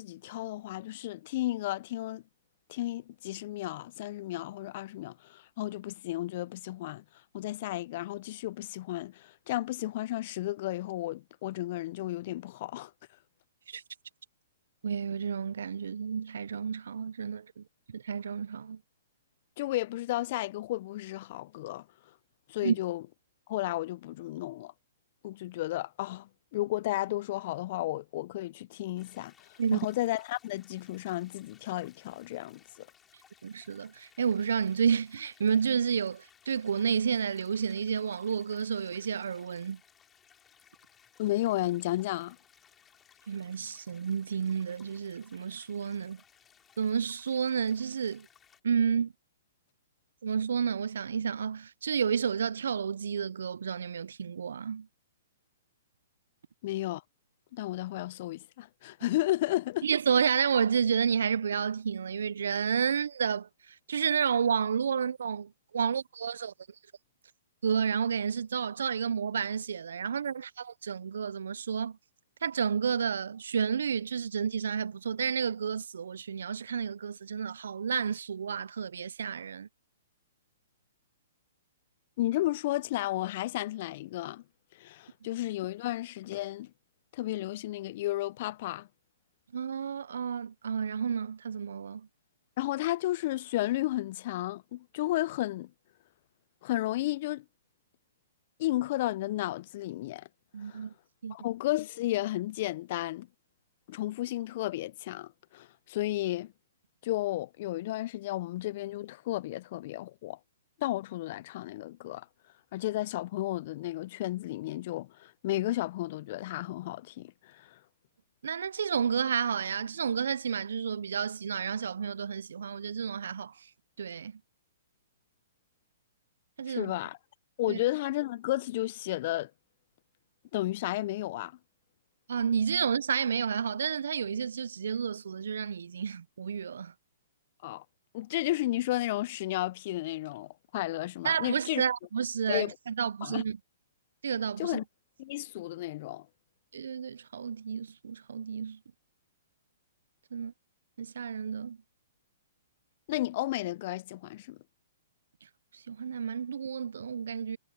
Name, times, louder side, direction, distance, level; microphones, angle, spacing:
voice 1, 0.0-2.2 2.7-7.0 7.3-12.9 19.6-21.9 22.5-23.0 23.5-24.7 25.2-32.9 41.2-42.4 56.6-57.0 57.5-59.9 82.2-84.4 84.7-86.7 87.1-88.9 92.6-95.7 96.6-97.4 98.6-100.3 100.6-100.8 101.3-103.3 103.9-106.5 107.0-110.4 110.8-112.3 112.7-117.8 126.7-127.2 127.6-129.5 130.5-131.6 137.6-137.8 138.1-141.8 142.5-142.8 143.2-143.4 144.6-144.8 145.2-146.3 153.1-154.6, left 16 dB, 50° left, 0.4 m, -33 dB
voice 2, 14.8-18.8 22.6-22.7 29.6-29.8 33.4-39.8 43.3-46.2 46.8-48.3 48.6-49.1 50.2-54.9 59.8-63.5 63.9-66.5 67.6-72.0 72.4-79.7 89.5-92.1 100.5-100.9 101.2-101.4 118.4-123.5 124.0-124.4 126.6-126.9 127.7-127.8 132.3-136.9 141.2-143.6 144.2-144.8 146.7-148.8 150.3-150.5 151.0-151.8 155.7-157.6, right 7 dB, 80° right, 0.4 m, -31 dB
sound 1, 29.0-48.6, left 8 dB, 15° left, 5.1 m, -62 dB
hypercardioid pair, 140°, 0 cm